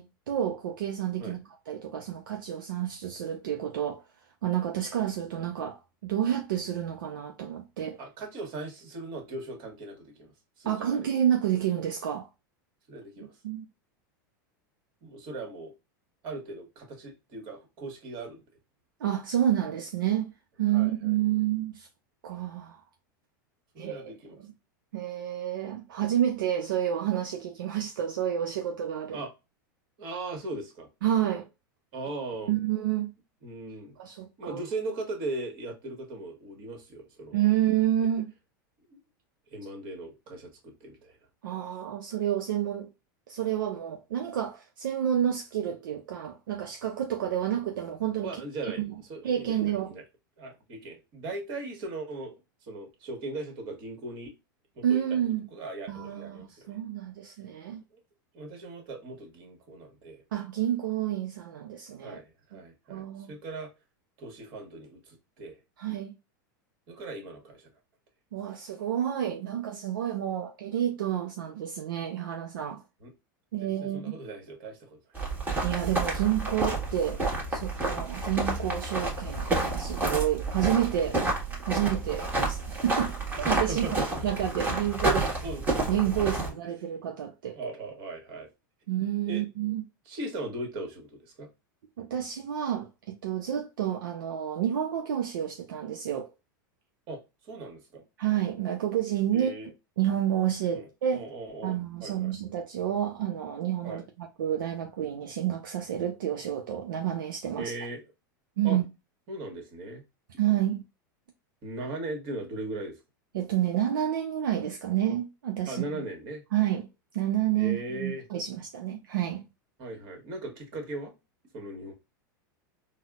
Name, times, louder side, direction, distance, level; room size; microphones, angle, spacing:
voice 1, 0.0-1.4 1.7-4.0 4.4-8.0 10.7-12.3 13.4-13.7 19.0-20.3 20.6-21.9 22.2-22.8 23.8-24.1 24.4-24.5 24.9-29.2 31.0-31.5 32.5-33.1 34.0-34.6 37.3-38.3 41.4-42.9 43.3-48.3 48.6-48.9 49.2-50.0 54.8-55.5 55.9-57.8 60.3-62.2 62.5-62.6 62.9-63.3 65.8-66.1 68.3-72.8 73.5-74.0 75.6-77.2 77.5-81.4 81.6-83.1 83.4-85.4 85.9-87.6 88.9-89.8 92.0-96.3 98.2-99.5 100.0-101.2 101.6-107.7 108.6-108.9 110.4-110.8 113.3-116.0 116.5-116.9 117.1-119.4, right 11 dB, 80° right, 0.5 m, -29 dB
voice 2, 8.0-11.1 12.9-13.3 15.0-15.7 16.2-18.4 20.7-21.1 23.7-24.4 29.1-29.3 30.0-30.9 31.9-32.5 33.4-34.0 34.4-37.4 38.9-39.0 39.5-41.2 48.2-48.8 49.1-50.0 50.4-52.3 52.6-54.3 54.8-55.2 55.5-56.7 57.9-58.0 58.3-60.2 62.0-63.7 64.2-65.6 66.9-67.7 73.0-73.1 73.6-75.3 83.0-83.1 83.7-84.3 85.4-86.3 87.5-88.5 89.2-89.4 90.1-91.5 97.1-98.0 99.3-99.7 100.7-100.9 101.1-102.3 103.8-104.0 107.6-108.1 108.6-108.8 109.3-110.0 111.6-113.0 115.7-116.4 117.6-118.2 119.8-121.1 121.5-121.9, right 2 dB, 50° right, 1.4 m, -39 dB
sound 1, 75.1-86.5, right 2 dB, 15° right, 1.3 m, -30 dB
4.0 x 2.1 x 2.4 m
hypercardioid pair, 110°, 11 cm